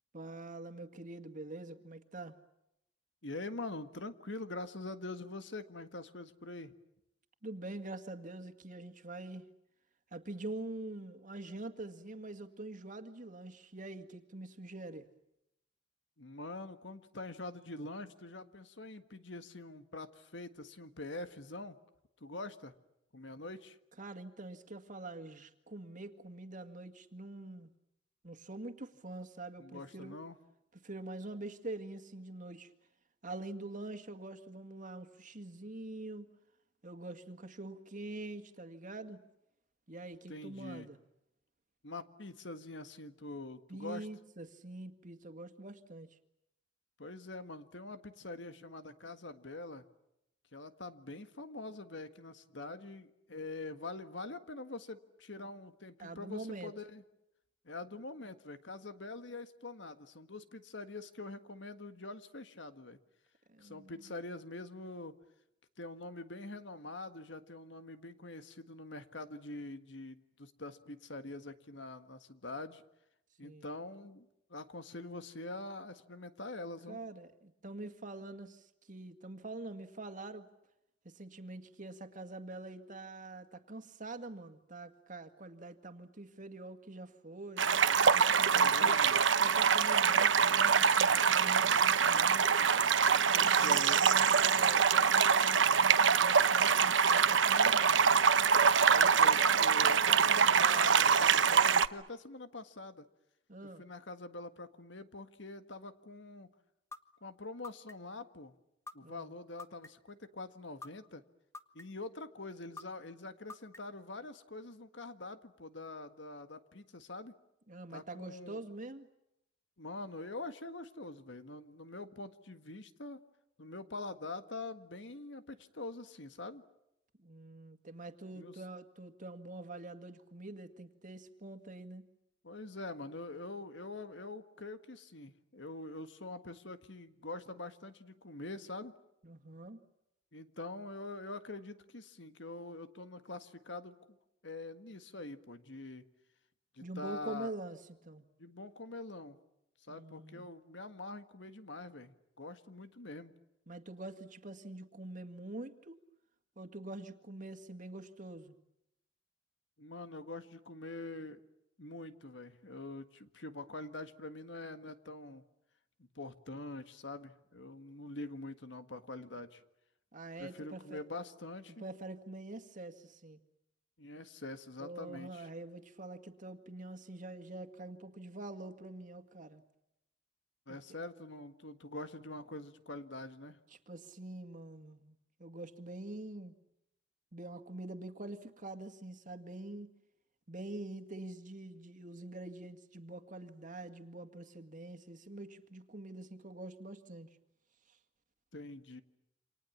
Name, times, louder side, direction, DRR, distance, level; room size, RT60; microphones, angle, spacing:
voice 1, 0.1-2.4 7.4-9.4 10.1-15.1 24.0-27.7 28.2-30.2 30.8-32.7 33.2-36.3 36.8-39.2 39.9-41.0 43.7-46.2 56.0-56.7 63.5-64.1 73.4-73.7 76.9-80.5 81.0-87.6 88.1-88.9 89.4-92.5 93.3-98.2 103.5-103.8 109.0-109.3 117.7-119.1 127.2-132.1 139.2-139.8 146.8-148.3 149.9-150.5 153.7-156.0 156.6-158.6 170.1-171.0 171.8-173.4 174.8-179.6 180.7-180.8 183.7-186.5 187.3-189.9 190.5-197.3 197.9-198.0, right 2 dB, 45° right, 8 dB, 2.0 m, -45 dB
voice 2, 3.2-6.7 16.2-21.8 22.2-22.7 23.1-23.8 29.6-30.4 40.3-40.9 41.8-44.1 47.0-49.8 50.5-57.0 57.7-63.0 63.6-65.2 65.8-72.8 73.4-77.0 88.4-89.2 93.3-94.1 98.9-103.1 103.6-106.5 107.2-108.5 108.9-111.2 111.7-117.3 117.9-118.6 119.8-123.2 123.6-126.6 128.3-128.5 132.4-138.9 140.3-144.0 144.4-146.0 146.8-147.5 148.4-149.4 149.9-153.3 159.8-161.4 161.8-165.5 166.2-169.6 170.4-171.8 174.0-175.5 180.7-183.6 198.5-199.0, left 2 dB, 70° left, 10 dB, 1.7 m, -45 dB
sound 1, 87.6-101.9, right 6 dB, 75° right, 1.0 m, -25 dB
sound 2, 106.9-107.0 107.6-108.2 108.9-109.0 109.6-110.1 110.8-110.9 111.5-112.1 112.8-112.9 113.5-114.0, left 3 dB, 15° left, 1.2 m, -46 dB
29.0 x 26.5 x 7.3 m, 0.83 s
head